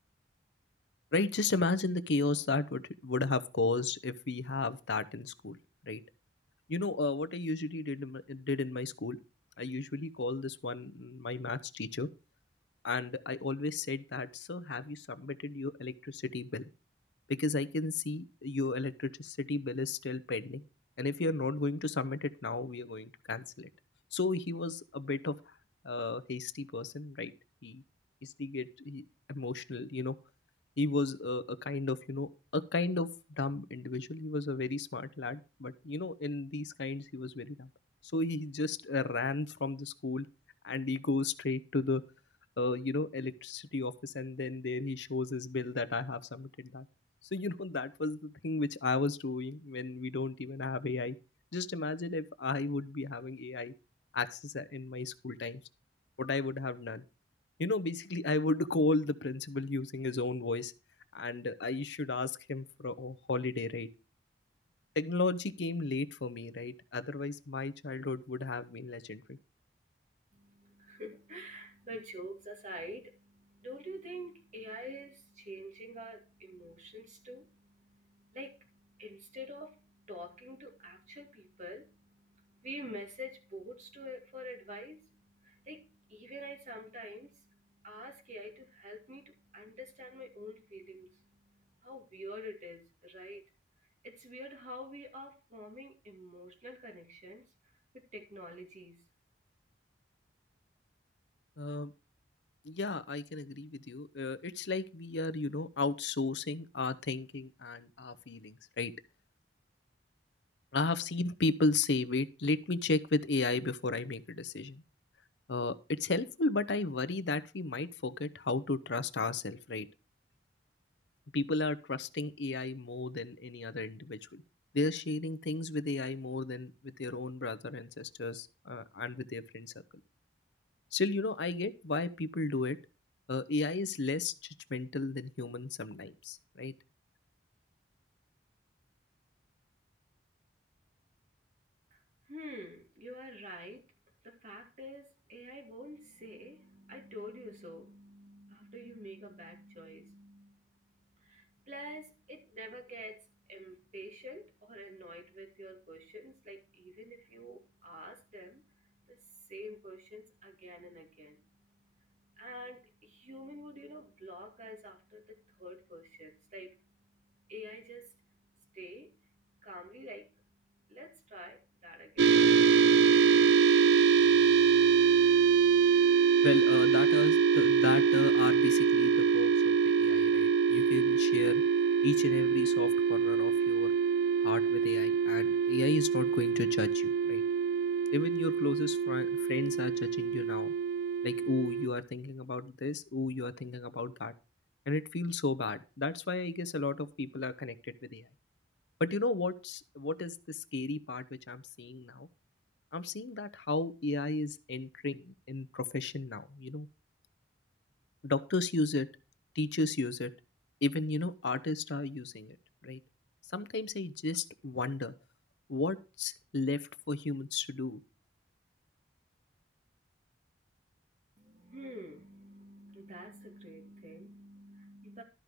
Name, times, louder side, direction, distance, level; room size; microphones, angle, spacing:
voice 1, 1.1-5.6 5.9-6.0 6.7-9.2 9.6-12.1 12.8-16.6 17.3-20.6 21.0-23.7 24.1-25.3 25.8-27.3 27.6-27.8 28.2-30.1 30.8-33.1 33.4-37.7 38.1-40.3 40.6-42.0 42.6-46.9 47.3-51.2 51.5-53.7 54.1-55.6 56.2-57.0 57.6-60.7 61.1-63.9 65.0-69.4 101.6-101.9 102.6-108.9 110.7-114.8 115.5-119.9 121.3-124.4 124.7-129.7 130.9-132.8 133.3-136.7 176.4-181.6 182.0-183.9 184.4-187.4 188.1-190.7 191.2-194.3 194.9-198.3 199.0-202.3 202.9-206.9 208.2-209.1 209.5-210.3 210.8-212.6 212.8-213.0 213.5-215.1 215.7-218.0, left 3 dB, 85° left, 0.8 m, -34 dB
voice 2, 70.3-91.2 91.8-93.4 94.0-97.5 97.9-99.0 141.9-143.8 144.2-150.6 151.2-158.6 159.1-159.2 159.5-161.4 162.4-166.8 167.5-168.1 168.7-169.1 169.6-170.3 170.9-172.4 221.4-225.2, equal, 45° right, 2.3 m, -48 dB
sound 1, 172.2-191.9, right 6 dB, 80° right, 0.5 m, -25 dB
12.5 x 5.3 x 6.2 m
head